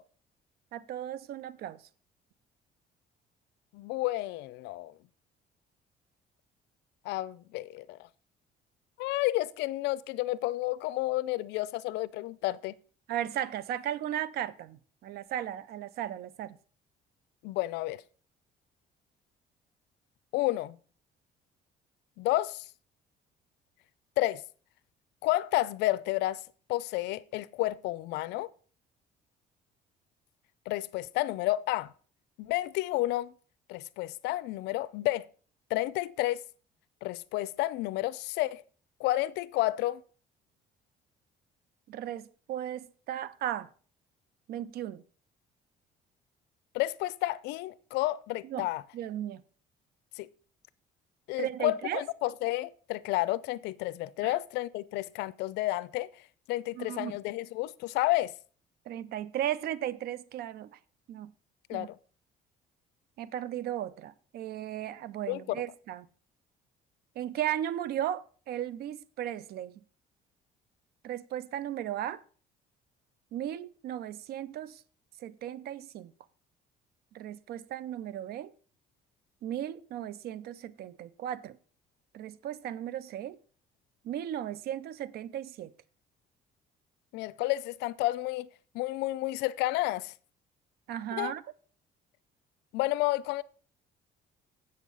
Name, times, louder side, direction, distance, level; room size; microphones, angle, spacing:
voice 1, 0.7-1.8 13.1-16.6 41.9-43.7 44.5-45.0 48.4-48.7 48.9-49.4 51.4-52.0 54.2-54.3 56.7-57.1 58.9-60.8 61.1-61.3 61.7-61.9 63.2-66.1 67.2-69.8 71.0-72.2 73.3-74.8 75.2-76.1 77.1-78.5 79.4-81.6 82.1-83.4 84.0-85.7 90.9-91.4, right 11 dB, 70° right, 0.6 m, -36 dB
voice 2, 3.7-4.9 7.1-8.1 9.0-12.7 17.4-18.0 20.3-20.8 22.2-22.6 24.2-24.4 25.2-26.4 26.7-28.5 30.7-31.9 32.4-33.3 33.7-35.3 35.7-36.4 37.0-38.6 39.0-40.0 46.7-48.8 50.2-50.3 51.3-56.1 56.5-58.3 61.7-62.0 65.3-65.6 87.1-88.5 88.7-90.1 91.2-91.3 92.7-93.4, left 17 dB, 90° left, 0.5 m, -31 dB
8.0 x 6.5 x 5.3 m
cardioid pair, 110°, 17 cm